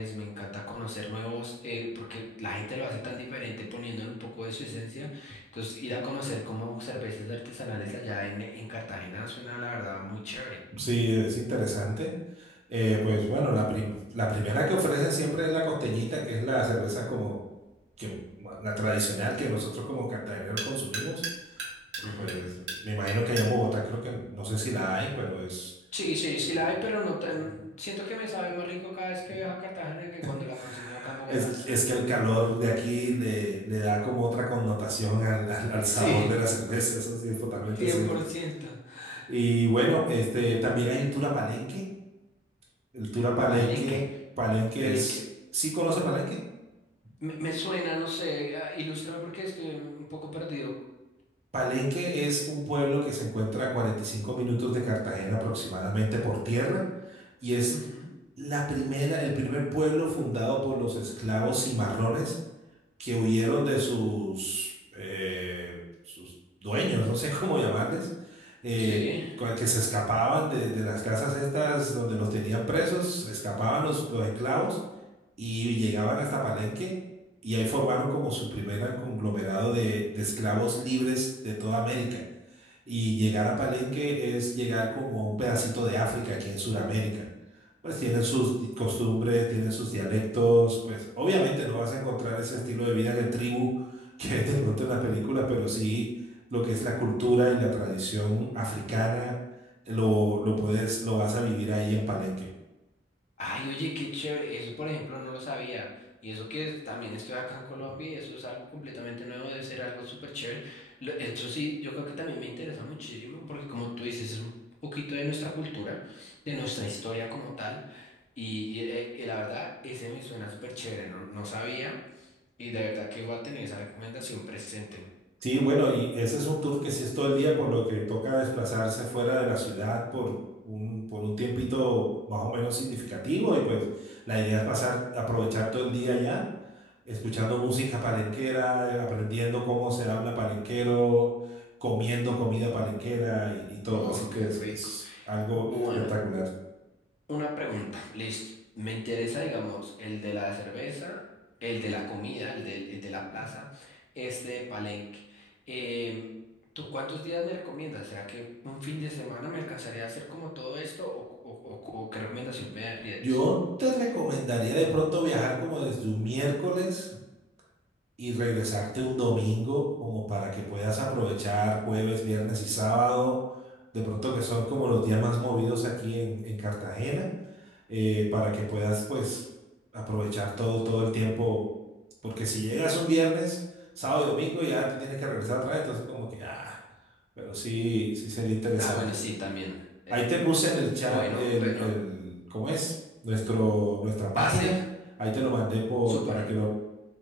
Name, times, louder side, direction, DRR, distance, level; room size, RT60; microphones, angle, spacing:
voice 1, 0.0-10.6 22.0-22.4 25.9-31.8 35.9-36.3 37.7-39.3 43.5-44.0 44.8-45.2 47.2-50.8 57.7-58.1 68.8-69.4 103.4-114.5 114.8-122.3 122.6-125.1 143.9-145.3 145.5-146.1 147.3-151.2 151.6-156.3 156.8-163.5 188.8-190.2 191.1-191.9 194.4-194.8 196.1-196.4, left 1 dB, 40° left, -1 dB, 0.6 m, -35 dB
voice 2, 10.7-12.1 12.4-17.4 18.0-21.2 22.2-25.7 29.3-29.4 30.2-30.3 30.6-38.1 39.0-41.9 42.9-44.1 44.4-45.2 45.5-46.4 51.5-56.8 57.1-57.7 58.4-62.4 63.0-65.8 66.1-66.3 66.6-69.0 69.4-74.8 75.4-77.0 77.4-82.2 82.9-87.3 87.8-93.7 94.0-96.1 96.5-99.3 99.9-102.5 125.4-130.4 130.6-136.4 137.1-145.7 146.1-146.4 163.2-167.2 168.2-173.4 173.9-177.3 177.9-179.4 179.9-181.7 182.2-183.6 184.0-186.8 187.4-189.2 190.1-192.9 193.2-194.7 195.2-196.7, right 1 dB, 35° right, -2 dB, 0.7 m, -28 dB
Stirring Liquid, 17.5-25.1, right 3 dB, 80° right, 0.7 m, -42 dB
3.4 x 2.3 x 3.3 m, 0.99 s
head